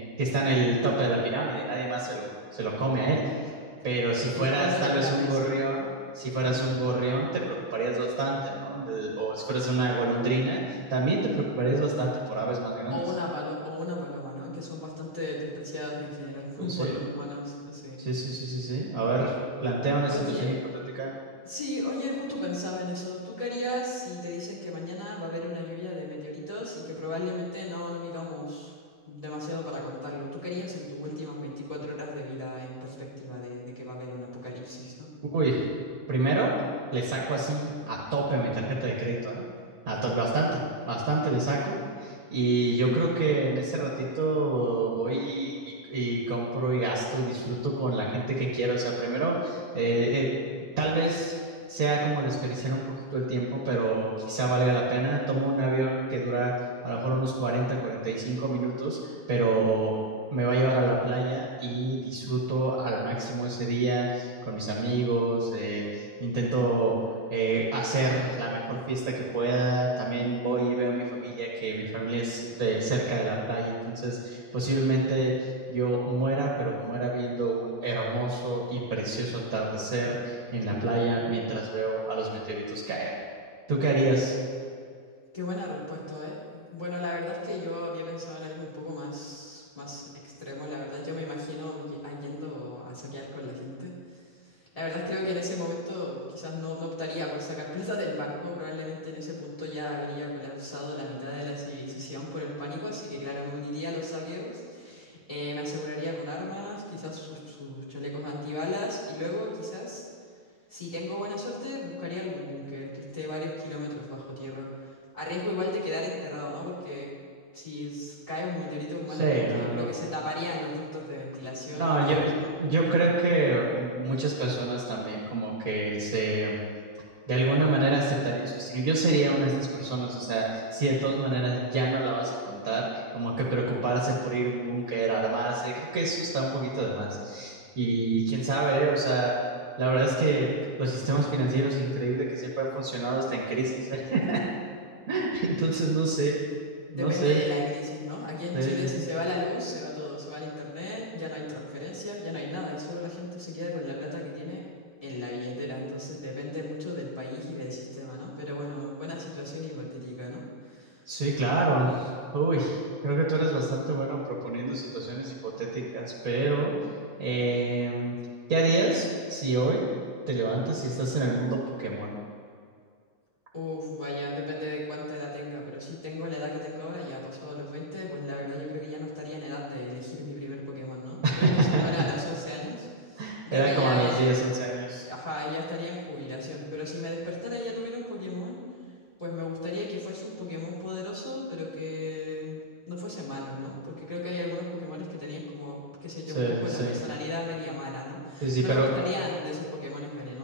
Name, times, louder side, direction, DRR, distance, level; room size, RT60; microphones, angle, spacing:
voice 1, 0.2-3.5 3.8-5.9 6.1-13.0 16.6-16.9 18.0-20.5 21.0-21.1 35.3-35.7 36.1-36.5 36.9-39.4 39.9-40.6 40.9-50.3 50.8-51.3 51.7-52.8 53.1-56.5 56.8-59.0 59.3-59.9 60.3-67.0 67.3-83.2 83.7-84.4 119.1-119.9 121.7-122.3 122.6-126.6 127.3-139.4 139.8-140.5 140.8-144.4 145.1-146.4 146.9-147.4 148.5-149.0 161.1-166.7 167.2-168.1 168.5-169.8 170.3-172.1 181.2-181.8 183.2-185.1 196.3-196.9 198.4-199.0, right 2 dB, 70° right, -3 dB, 1.7 m, -27 dB
voice 2, 4.3-5.6 6.4-6.7 12.9-18.0 20.1-20.8 21.4-28.7 29.0-35.1 85.3-86.4 86.7-110.0 110.7-117.1 117.5-122.5 146.9-154.6 155.0-161.0 173.5-184.4 185.0-188.7 189.2-192.6 192.9-200.4, left 1 dB, 25° left, -7 dB, 2.6 m, -35 dB
12.0 x 10.5 x 2.7 m, 2.1 s
omnidirectional pair, 1.5 m